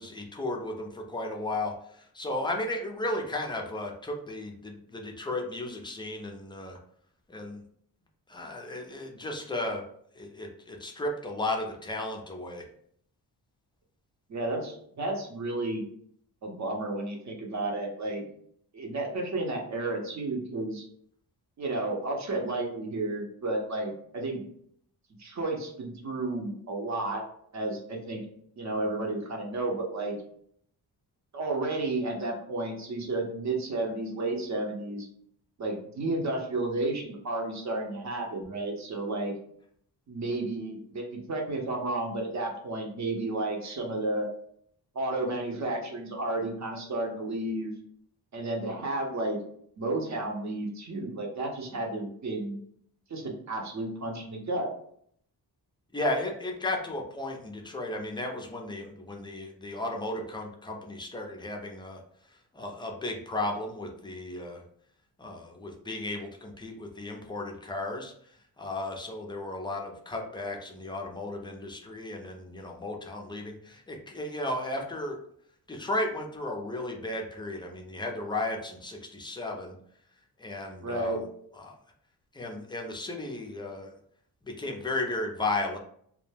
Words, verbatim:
he toured with them for quite a while. So I mean, it really kind of uh, took the, the the Detroit music scene and uh, and uh, it, it just uh, it, it it stripped a lot of the talent away. Yeah, that's that's really a bummer when you think about it. Like, in that, especially in that era too, because you know I'll tread lightly here, but like I think Detroit's been through a lot, as I think you know everybody would kind of know. But like already at that point, so you say like the mid seventies, late seventies, like deindustrialization already starting to happen, right? So like maybe, maybe correct me if I'm wrong, but at that point, maybe like some of the auto manufacturing's already kind of starting to leave, and then to have like Motown leave too, like that just had to have been just an absolute punch in the gut. Yeah, it, it got to a point in Detroit. I mean, that was when the when the the automotive com companies started having a, a a big problem with the uh, uh, with being able to compete with the imported cars. Uh, so there were a lot of cutbacks in the automotive industry, and then you know Motown leaving. It, it- you know after Detroit went through a really bad period. I mean, you had the riots in 'sixty-seven, and uh, Right. uh, and and the city uh, became very very violent.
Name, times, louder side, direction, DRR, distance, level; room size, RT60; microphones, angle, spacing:
voice 1, 0.0-6.8 7.3-7.6 8.3-9.8 10.1-12.6 55.9-62.0 62.5-64.6 65.2-68.1 68.6-75.2 75.7-79.8 80.4-81.2 81.6-81.8 82.3-83.9 84.4-85.8, left 2 dB, 10° left, 1 dB, 0.4 m, -34 dB
voice 2, 14.3-15.8 16.4-18.3 18.7-20.9 21.6-24.4 25.2-27.2 27.5-28.2 28.6-30.2 31.3-35.1 35.6-39.3 40.1-44.3 44.9-47.7 48.3-49.4 49.8-52.6 53.1-54.7 80.8-81.2, right 2 dB, 45° right, 1 dB, 0.7 m, -32 dB
2.2 x 2.1 x 3.2 m, 0.65 s
cardioid pair, 115°, 39 cm